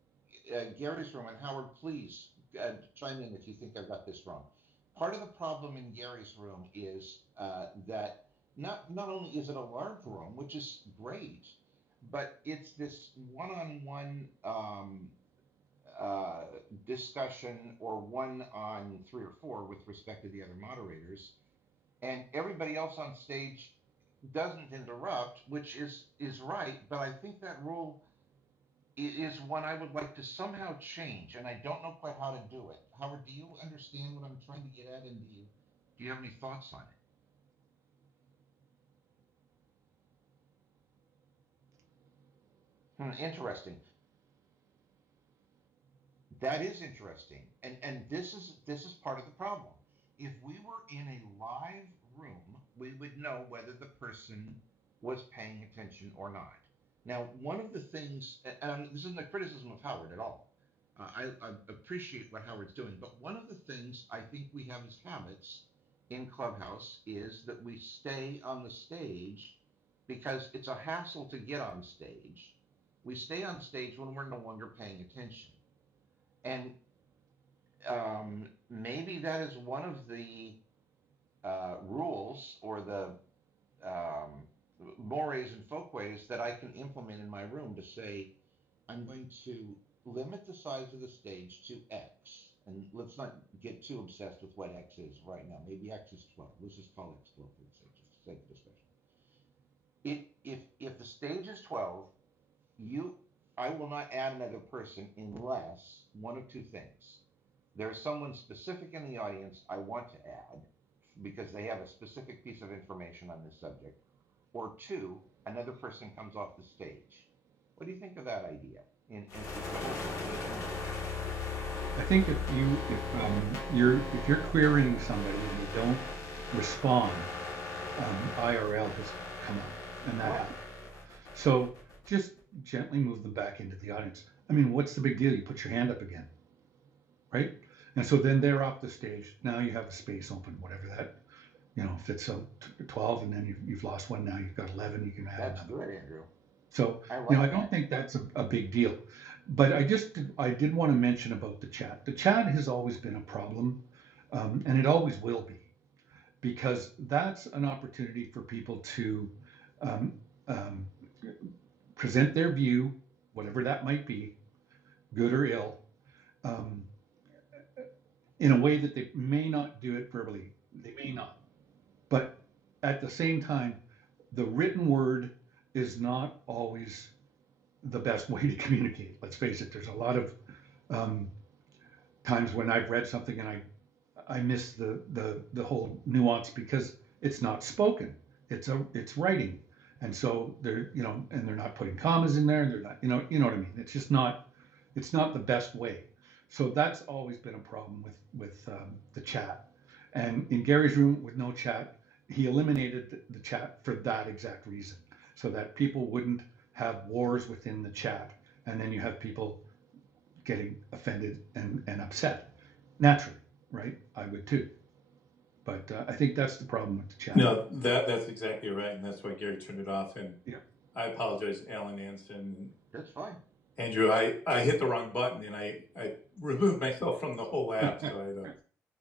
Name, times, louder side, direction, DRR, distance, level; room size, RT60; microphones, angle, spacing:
voice 1, 0.3-4.4 4.9-8.2 8.6-11.5 12.0-15.1 15.8-21.3 22.0-23.7 24.2-27.9 29.0-35.5 36.0-36.9 43.0-43.8 46.4-49.8 50.2-54.6 55.0-56.6 57.0-60.4 61.0-65.6 66.1-69.5 70.1-72.5 73.0-75.5 76.4-76.7 77.8-80.5 81.4-83.2 83.8-84.5 84.8-88.3 88.9-89.8 90.0-97.9 98.2-98.6 100.0-102.1 102.8-103.1 103.6-107.2 107.7-110.6 111.1-113.9 114.5-115.2 115.5-117.2 117.8-118.8 119.1-121.2 122.7-122.8 130.0-130.5 145.4-146.3 147.1-147.7 222.9-223.4, right 3 dB, 40° right, 4 dB, 0.8 m, -42 dB
sound 1, 119.3-132.1, left 3 dB, 75° left, 1.4 m, -38 dB
voice 2, 122.0-127.3 128.0-129.1 129.4-129.7 130.0-130.4 131.1-131.7 132.1-134.2 134.5-136.2 137.3-141.5 141.8-145.4 146.7-153.7 154.3-155.6 156.4-160.1 160.5-160.9 161.2-161.5 162.0-162.9 163.3-164.3 165.1-165.7 166.4-166.9 167.5-167.9 168.4-170.5 170.7-171.3 172.1-172.3 172.8-173.8 174.3-175.3 175.7-177.1 177.8-180.6 180.9-181.3 182.2-183.6 184.3-186.9 187.2-188.1 188.5-189.6 190.0-194.4 195.0-196.0 196.3-199.6 199.9-201.9 202.3-206.4 206.7-208.3 208.7-209.5 210.5-212.4 213.0-213.4 213.7-214.6 215.7-217.4 220.5-220.6 227.8-228.1 228.4-228.5, right 7 dB, 70° right, 6 dB, 0.6 m, -31 dB
voice 3, 217.3-220.3 220.9-222.7 223.8-228.4, left 1 dB, 40° left, -1 dB, 2.3 m, -31 dB
7.3 x 2.6 x 2.5 m, 0.40 s
cardioid pair, 85°, 6 cm